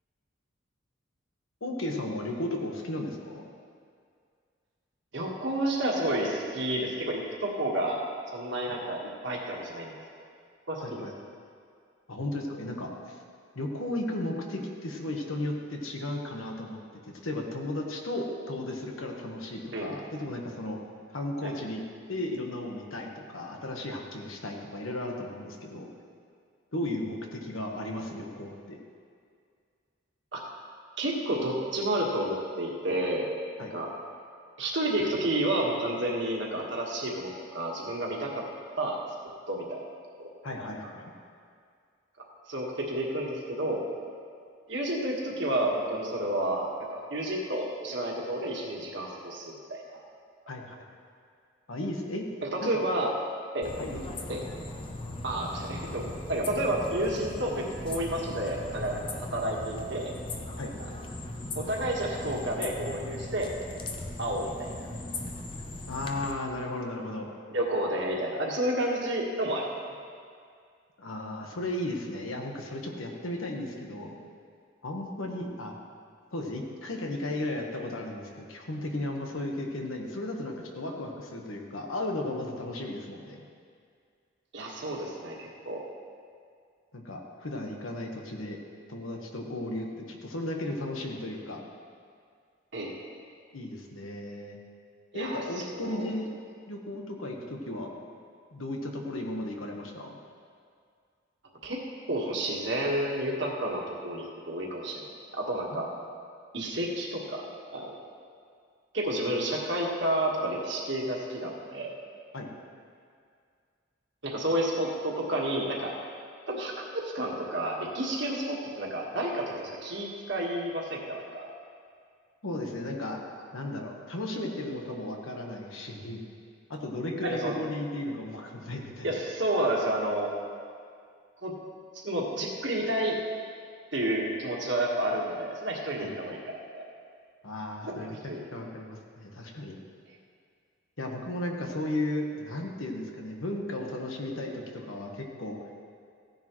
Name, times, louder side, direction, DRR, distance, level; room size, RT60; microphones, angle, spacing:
voice 1, 1.6-3.5 8.7-8.8 10.8-11.1 12.1-13.2 13.5-16.8 17.1-20.8 21.1-21.8 22.1-25.9 26.7-28.8 33.6-33.7 40.4-41.1 50.5-50.7 51.7-52.2 52.6-52.8 53.8-54.1 60.6-60.7 65.9-67.3 71.0-74.1 74.8-75.8 76.3-83.4 86.9-88.6 88.9-91.6 93.5-94.6 95.1-96.3 96.7-97.9 98.5-100.2 105.7-105.8 112.3-112.5 122.4-123.2 123.5-126.2 126.7-129.1 136.0-136.1 137.4-138.2 138.5-139.8 141.0-145.6, left 1 dB, 80° left, 1 dB, 1.3 m, -35 dB
voice 2, 5.1-10.0 10.7-11.0 19.7-19.9 21.4-21.5 30.3-30.4 31.0-33.3 33.7-33.9 34.6-38.4 38.8-39.0 39.5-39.8 40.2-40.3 42.5-43.8 44.7-50.0 52.4-53.1 53.5-53.7 54.3-54.4 55.2-60.1 60.8-60.9 61.5-63.5 64.2-64.9 67.5-69.7 84.5-85.9 92.7-93.0 95.1-96.1 101.6-105.1 105.3-105.9 106.5-107.4 107.7-108.0 108.9-111.9 114.2-115.9 116.5-121.5 127.2-127.5 129.0-130.4 131.4-131.5 131.9-133.2 133.9-136.9 137.8-138.4, right 1 dB, 55° right, -1 dB, 1.5 m, -30 dB
sound 1, 53.6-66.3, left 2 dB, 25° left, 0.7 m, -39 dB
15.5 x 10.0 x 3.1 m, 2.2 s
head